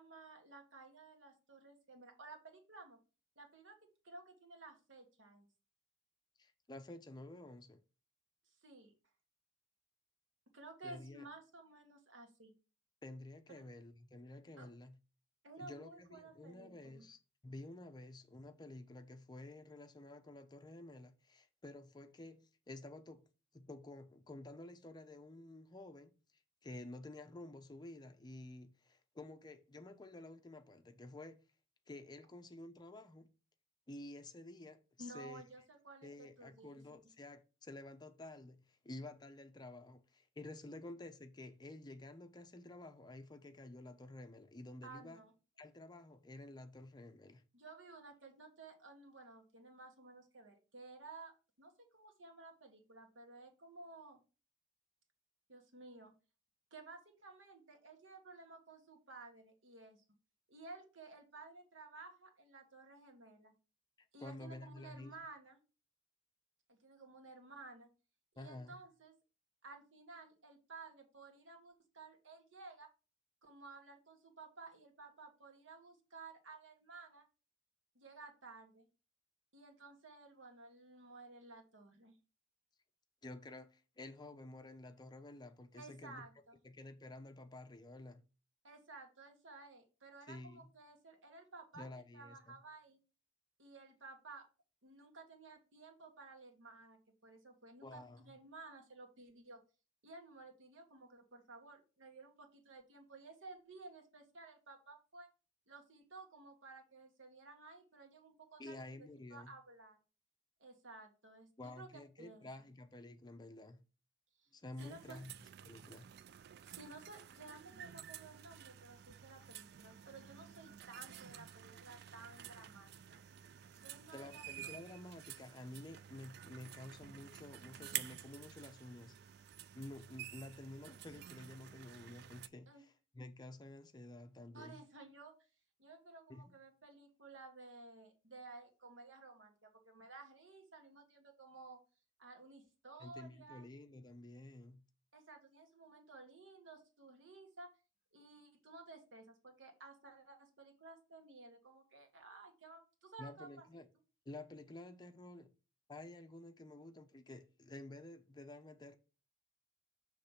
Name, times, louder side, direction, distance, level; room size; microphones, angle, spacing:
voice 1, 0.0-3.0 3.4-3.8 4.0-5.5 8.6-8.9 10.5-12.5 13.5-13.7 14.6-14.7 15.4-17.0 35.0-36.8 44.8-45.3 47.5-51.3 51.6-54.2 55.5-56.1 56.7-60.0 60.5-63.5 64.1-65.6 66.7-67.9 68.3-69.1 69.6-72.9 73.4-77.3 77.9-78.9 79.5-82.2 85.8-86.6 88.6-91.9 92.1-93.0 93.6-94.4 94.8-99.6 100.0-105.3 105.7-108.8 109.3-110.0 110.6-112.5 114.4-114.5 114.8-115.2 116.6-123.2 123.7-124.8 132.7-132.8 134.5-135.3 135.8-141.8 142.2-143.7 145.1-147.7 148.1-153.7, right 3 dB, 75° right, 1.5 m, -55 dB
voice 2, 6.4-7.8 10.8-11.2 13.0-15.0 15.6-23.3 23.5-26.2 26.6-31.4 31.9-33.3 33.9-35.4 36.0-45.2 45.6-47.4 64.2-65.2 68.4-68.8 83.2-86.3 86.6-88.2 90.3-90.7 91.7-92.6 97.8-98.3 108.6-109.5 111.6-113.8 114.5-115.3 115.6-116.1 124.1-129.2 129.7-134.8 136.3-136.5 143.0-144.8 153.2-153.9 154.3-155.5 155.9-159.0, left 2 dB, 20° left, 0.5 m, -51 dB
sound 1, 114.8-132.5, right 11 dB, 55° right, 0.3 m, -51 dB
6.7 x 3.2 x 5.7 m
head